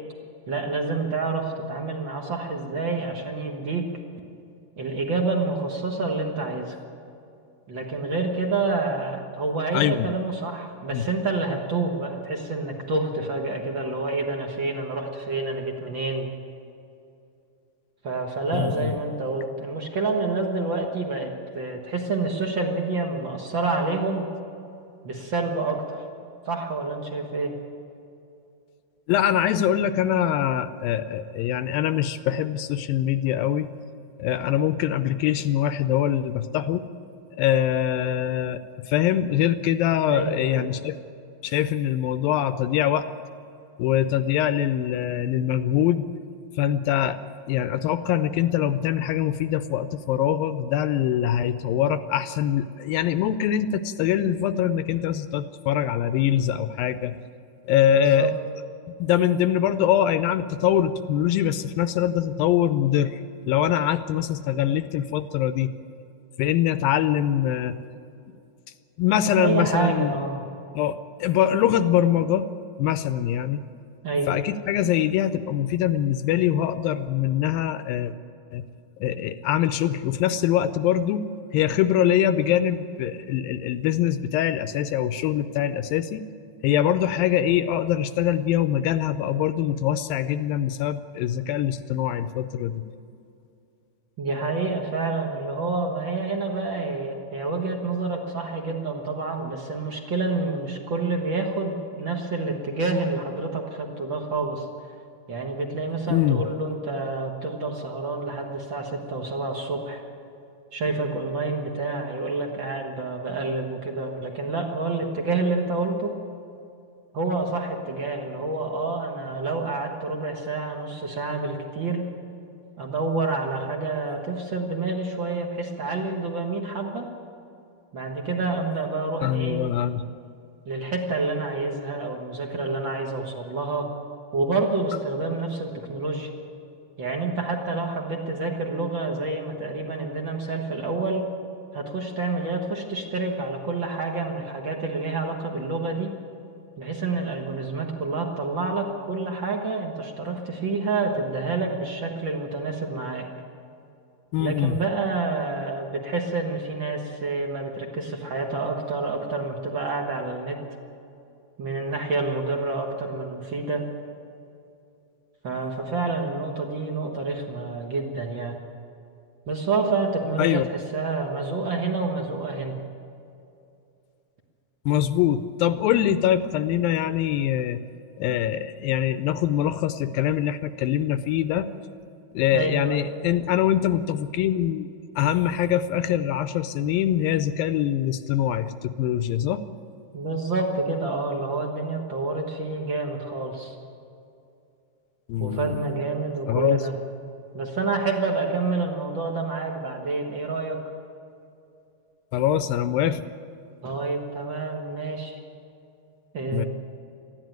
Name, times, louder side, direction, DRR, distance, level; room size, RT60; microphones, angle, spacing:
voice 1, 0.5-3.8 4.8-6.8 7.7-16.3 18.0-24.3 25.0-26.0 26.4-27.5 40.1-40.8 57.9-58.3 69.4-70.4 74.0-74.4 94.2-104.7 105.3-110.0 110.7-116.1 117.1-122.1 122.8-127.1 127.9-129.6 130.6-133.9 134.3-136.3 137.0-141.3 141.7-146.1 146.8-153.3 154.4-160.6 161.6-163.8 165.4-168.6 169.5-172.8 182.5-183.2 190.1-193.7 195.4-197.0 197.5-200.8 203.8-205.4 206.3-206.6, right 3 dB, 60° right, 2 dB, 1.2 m, -28 dB
voice 2, 9.7-10.1 10.9-11.0 18.5-19.0 29.1-33.7 34.2-36.8 37.4-38.6 38.9-41.0 41.4-43.1 43.8-46.1 46.6-47.2 47.5-57.2 57.6-58.3 59.0-65.7 66.4-67.8 69.0-70.1 70.8-70.9 71.2-72.5 72.8-73.6 74.3-78.1 78.5-78.6 79.0-81.2 81.5-86.3 86.6-92.8 106.1-106.4 129.2-130.0 154.3-154.8 170.4-170.7 174.9-177.8 178.2-181.7 182.3-189.6 195.3-195.8 196.5-196.8 202.3-203.2 206.5-206.7, left 11 dB, 80° left, 12 dB, 2.2 m, -23 dB
20.0 x 14.0 x 9.3 m, 2.6 s
omnidirectional pair, 4.4 m